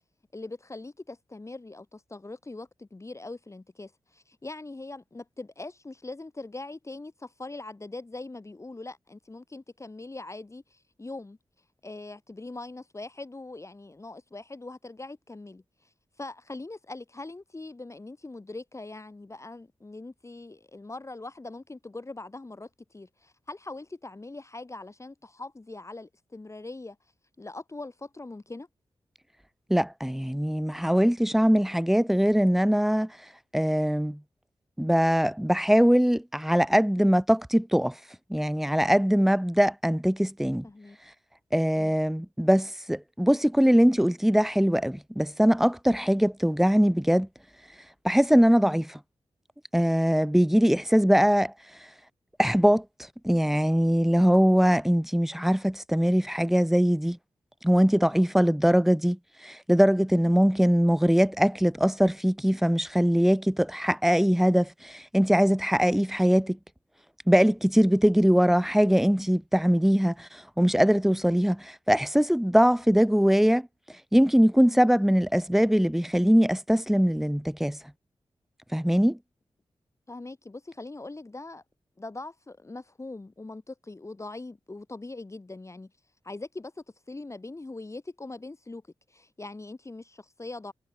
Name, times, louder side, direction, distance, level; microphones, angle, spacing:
voice 1, 0.3-11.4 11.8-27.0 27.4-28.7 40.6-41.0 41.8-42.0 48.6-48.8 74.6-74.9 80.1-81.6 82.0-85.9 86.2-88.8 89.1-90.7, left 2 dB, 30° left, 2.2 m, -42 dB
voice 2, 29.7-33.1 33.5-34.2 34.8-37.9 38.3-40.6 41.5-47.3 48.0-49.0 49.7-51.5 52.4-52.8 53.2-57.2 57.6-66.6 67.3-73.7 74.1-77.8 78.7-79.2, equal, 5° right, 0.8 m, -22 dB
cardioid pair, 55°, 10 cm